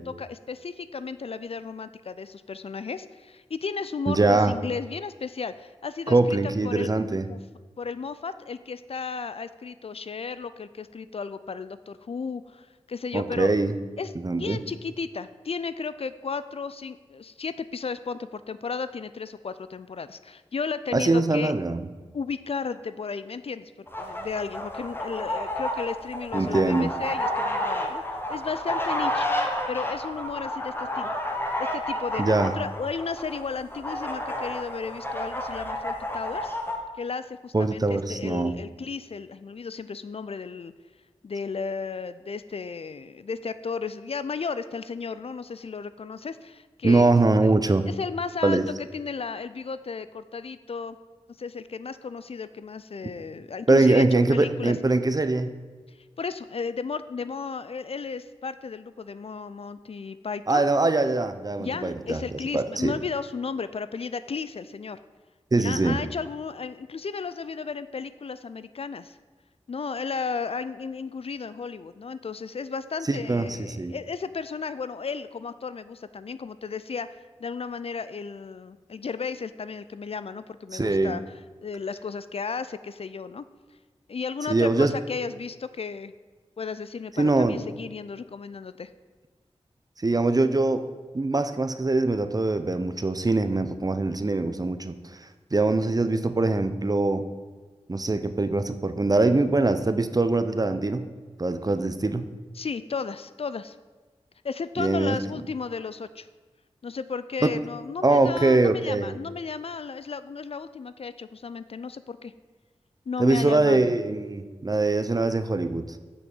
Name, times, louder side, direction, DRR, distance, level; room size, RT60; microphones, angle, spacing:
voice 1, 0.1-6.4 6.6-7.4 7.8-13.5 14.0-14.1 14.4-21.5 22.1-23.7 24.0-28.0 28.3-29.3 29.7-31.1 31.6-36.5 37.0-40.7 41.2-47.1 47.9-51.0 51.4-54.7 56.2-60.7 61.6-65.0 65.5-69.2 69.7-81.2 81.6-83.4 84.1-86.1 86.6-88.9 102.5-103.8 104.4-106.3 106.8-112.3 113.1-114.0, left 5 dB, 60° left, 14 dB, 0.4 m, -34 dB
voice 2, 4.1-4.5 6.1-7.3 13.1-13.8 14.2-14.6 20.9-21.9 26.3-26.9 32.2-32.5 37.5-38.6 46.8-47.9 48.4-48.6 53.7-55.5 60.5-62.2 62.5-63.0 65.5-66.0 73.1-73.9 80.7-81.2 84.5-84.9 87.2-87.6 90.0-90.8 91.1-95.0 95.5-97.3 97.9-101.1 101.4-102.3 104.8-105.2 107.4-107.5 108.0-109.2 113.2-115.9, right 2 dB, 35° right, 10 dB, 0.6 m, -23 dB
sound 1, 23.9-36.8, left 1 dB, 20° left, 1.4 m, -30 dB
6.3 x 5.9 x 7.1 m, 1.4 s
cardioid pair, 45°, 11 cm